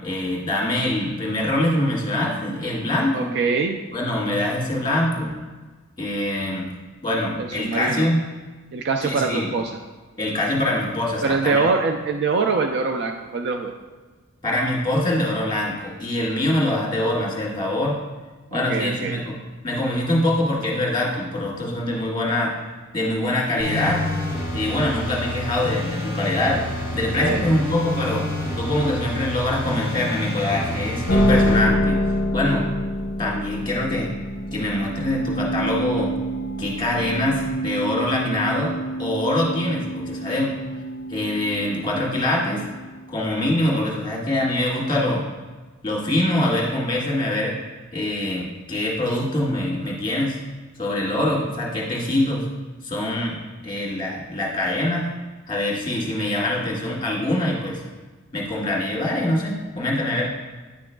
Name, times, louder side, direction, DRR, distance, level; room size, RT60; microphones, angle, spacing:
voice 1, 0.0-3.3 3.9-5.4 6.0-6.7 7.0-8.2 9.0-9.5 10.2-11.6 14.4-18.0 18.5-19.3 19.6-22.5 22.9-24.0 24.5-26.6 26.9-28.2 28.6-32.0 32.3-32.7 33.2-34.1 34.5-36.1 36.6-38.7 39.0-40.5 41.1-42.6 43.1-45.2 45.8-47.5 47.9-50.4 50.8-52.5 52.8-53.4 53.6-55.0 55.5-57.8 58.3-60.3, left 1 dB, 20° left, -4 dB, 1.8 m, -24 dB
voice 2, 3.1-3.8 7.4-8.1 8.7-9.8 11.2-13.7 18.5-19.2 27.2-27.4, right 4 dB, 55° right, 4 dB, 0.4 m, -23 dB
sound 1, 23.6-31.6, left 1 dB, 25° right, 1.9 m, -28 dB
sound 2, 31.1-43.4, equal, 50° left, 0.6 m, -26 dB
9.5 x 6.1 x 2.3 m, 1.3 s
head